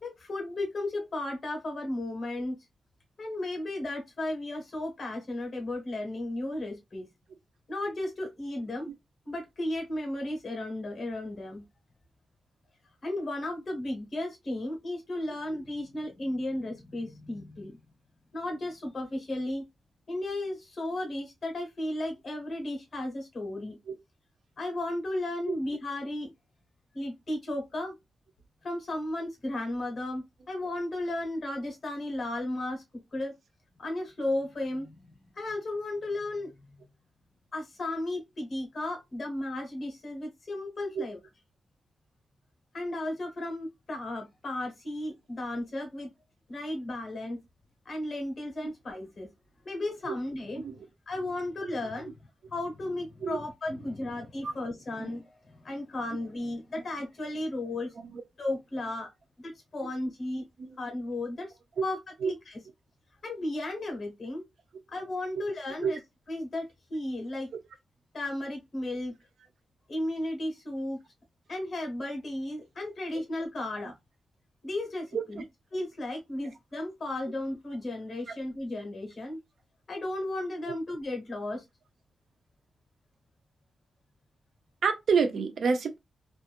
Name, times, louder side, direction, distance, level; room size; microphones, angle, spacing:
voice 1, 0.0-2.6 3.2-7.1 7.7-8.9 9.2-11.6 13.0-17.8 18.3-19.6 20.1-23.8 24.6-26.3 26.9-27.9 28.6-33.3 33.8-36.5 37.5-41.2 42.7-46.1 46.5-47.4 47.8-49.3 49.6-50.6 51.1-52.1 52.5-57.9 58.4-59.1 59.4-60.4 60.8-61.5 61.8-62.0 62.2-62.6 63.2-64.4 64.9-66.0 66.3-67.5 68.1-69.1 69.9-71.0 71.5-74.0 74.6-75.4 75.7-79.4 79.9-81.6, left 1 dB, 35° left, 1.2 m, -34 dB
voice 2, 84.8-86.0, right 5 dB, 60° right, 0.4 m, -28 dB
2.8 x 2.3 x 2.3 m
wide cardioid pair, 160°, 0 cm